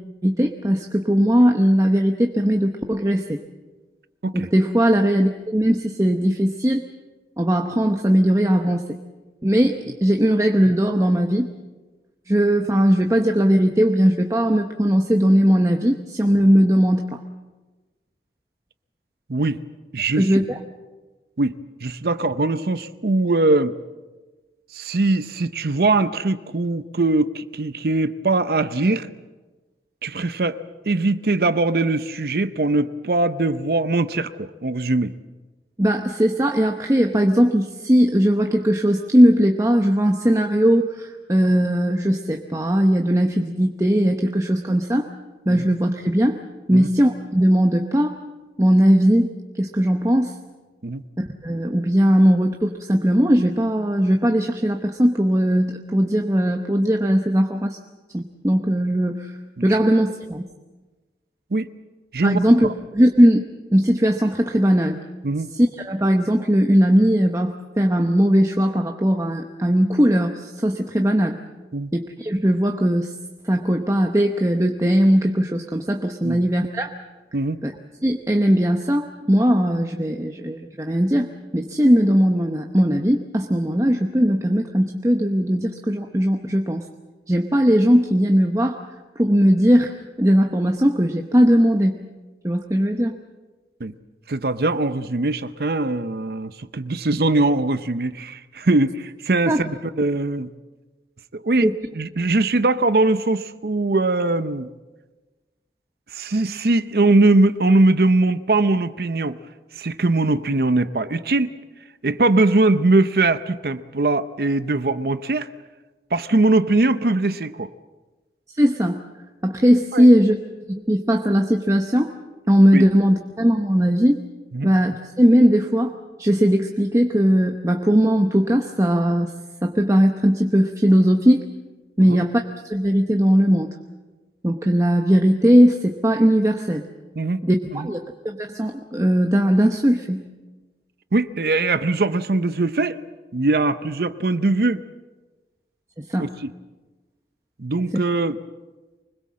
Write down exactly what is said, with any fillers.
vérité parce que pour moi, la vérité permet de progresser. Donc OK. des fois, la réalité, même si c'est difficile, on va apprendre, s'améliorer, à avancer. Mais j'ai une règle d'or dans ma vie. Je enfin, je vais pas dire la vérité ou bien je vais pas me prononcer, donner mon avis si on me le me demande pas. Oui, Ce je que je veux suis dire? oui, je suis d'accord dans le sens où, heu, si si tu vois un truc ou que qui qui qui n'est pas à dire, tu préfères éviter d'aborder le sujet pour ne pas devoir mentir quoi, en résumé. Bah, c'est ça et après, par exemple, si je vois quelque chose qui me plaît pas, je vois un scénario, heu, je sais pas, il y a de l'infidélité, il y a quelque chose comme ça, bah, je le vois très bien. Mais Mmh. si on me demande pas mon avis, qu'est-ce que j'en pense, Mmh mh. heu, ou bien mon retour tout simplement, je vais pas je vais pas aller chercher la personne pour, heu, d pour dire, heu, pour dire, heu, ces informations. Donc heu, je je Je garde mon silence. Oui, je Par vois exemple, ça. juste une une situation très, très banale. Mmh mh. Si, heu, par exemple, une amie, elle va faire un mauvais choix par rapport à à une couleur, ça c'est très banal Mmh. et puis je vois que ça colle pas avec, heu, le thème ou quelque chose comme ça pour son Mmh. anniversaire, Mmh mh. bah, si elle aime bien ça, moi, heu, je vais je vais je vais rien dire. Mais si elle me demande mon a mon avis, à ce moment-là, je peux me permettre un petit peu de de dire ce que j'en j'en je pense. J'aime pas les gens qui viennent me voir pour me dire des informations que j'ai pas demandées. Tu vois ce que je veux dire? Oui, c'est-à-dire, en résumé, chacun, heu, s'occupe de ses oignons, en résumé. C'est un c'est un peu, heu, c'est oui, j je suis d'accord dans le sens où, hem si si on ne me on ne me demande pas mon opinion, c'est que mon opinion n'est pas utile et pas besoin de me faire tout un plat et devoir mentir parce que mon opinion peut blesser, quoi. C'est ça. Après Ouais. si je je suis face à la situation et on me Oui. demande vraiment mon avis, Mmh mh. bah, tu sais, même des fois, j'essaie d'expliquer que, bah, pour moi en tout cas, ça ça peut paraître un petit peu philosophique, mais il Mmh y mh. a pas une seule vérité dans le monde. Donc la vérité, c'est pas universel. Mmh mh. Des fois, Mmh il y a mh. plusieurs versions, heu, d'un d'un seul fait. Oui et il y a il y a plusieurs versions de ce fait, il y a plusieurs points de vue C'est ça. aussi. Donc C'est heu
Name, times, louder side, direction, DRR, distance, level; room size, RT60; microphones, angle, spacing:
voice 1, 0.2-3.4 4.3-6.8 7.4-8.9 9.4-11.5 12.3-17.2 20.2-20.6 35.8-45.1 45.5-46.4 46.7-48.2 48.6-50.4 51.2-57.8 58.1-59.3 59.6-60.5 62.2-63.4 63.7-65.0 65.6-71.4 71.9-73.1 73.4-77.0 77.6-77.7 78.0-81.3 81.5-86.9 87.3-88.9 89.2-92.0 92.4-93.1 99.5-99.6 101.6-101.7 118.6-119.0 119.4-120.4 120.7-122.1 122.5-124.2 124.6-129.3 129.6-131.5 132.0-133.7 134.4-136.8 137.4-140.3 146.1-146.3, equal, 20° right, 4 dB, 0.9 m, -19 dB
voice 2, 19.9-20.4 21.4-23.7 24.7-29.1 30.0-30.6 30.9-35.1 45.5-45.6 46.7-46.9 50.8-51.0 61.5-61.7 62.1-62.5 65.2-65.5 71.7-71.9 76.2-76.4 77.3-77.6 93.8-93.9 94.3-100.5 101.3-101.7 102.0-104.7 106.1-109.4 109.7-111.5 112.0-115.5 116.1-117.7 119.9-120.1 122.7-122.9 124.5-124.7 132.1-132.2 137.2-137.4 137.7-137.9 141.1-143.0 143.3-144.8 146.2-146.5 147.6-148.4, right 2 dB, 60° right, 13 dB, 0.7 m, -21 dB
24.5 x 21.0 x 7.5 m, 1.2 s
head